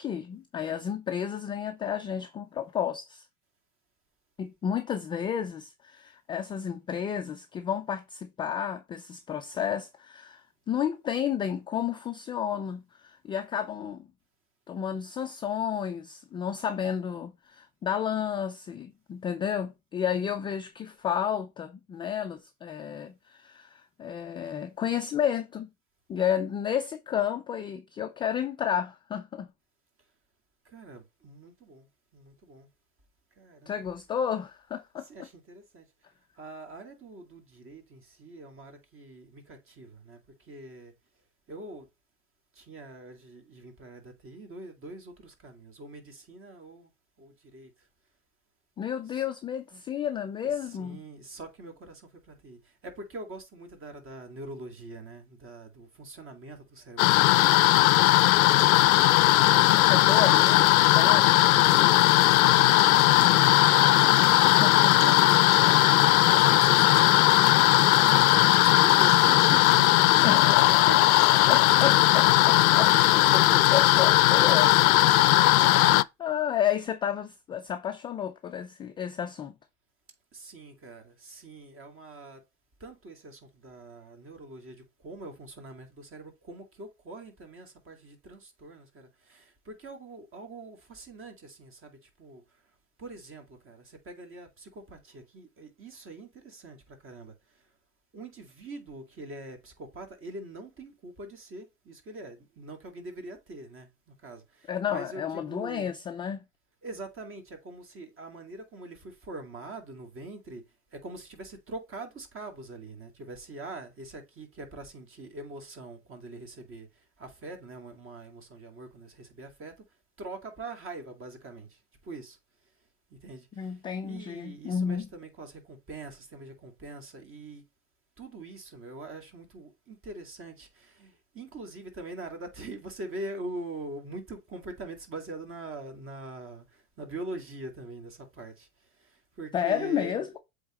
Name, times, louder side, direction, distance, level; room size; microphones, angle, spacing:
voice 1, 0.0-3.2 4.4-14.1 14.7-25.7 26.1-29.5 33.7-35.0 48.8-51.0 59.5-62.1 64.3-64.9 70.2-70.7 71.5-75.0 75.5-79.5 104.7-106.4 123.6-125.1 139.5-140.4, left 9 dB, 10° left, 0.3 m, -31 dB
voice 2, 30.6-31.9 32.1-32.7 33.4-33.7 35.0-35.9 36.4-40.9 41.5-41.9 42.5-46.9 47.2-47.9 49.1-49.2 50.4-58.2 62.5-64.6 64.9-71.3 80.3-82.4 82.8-92.6 93.0-97.7 98.1-105.9 106.8-110.6 110.9-119.8 120.2-122.4 123.1-127.6 128.2-140.2, right 2 dB, 30° right, 2.3 m, -43 dB
sound 1, 57.0-76.0, left 17 dB, 70° left, 0.5 m, -19 dB
7.8 x 3.8 x 3.1 m
hypercardioid pair, 95°, 44 cm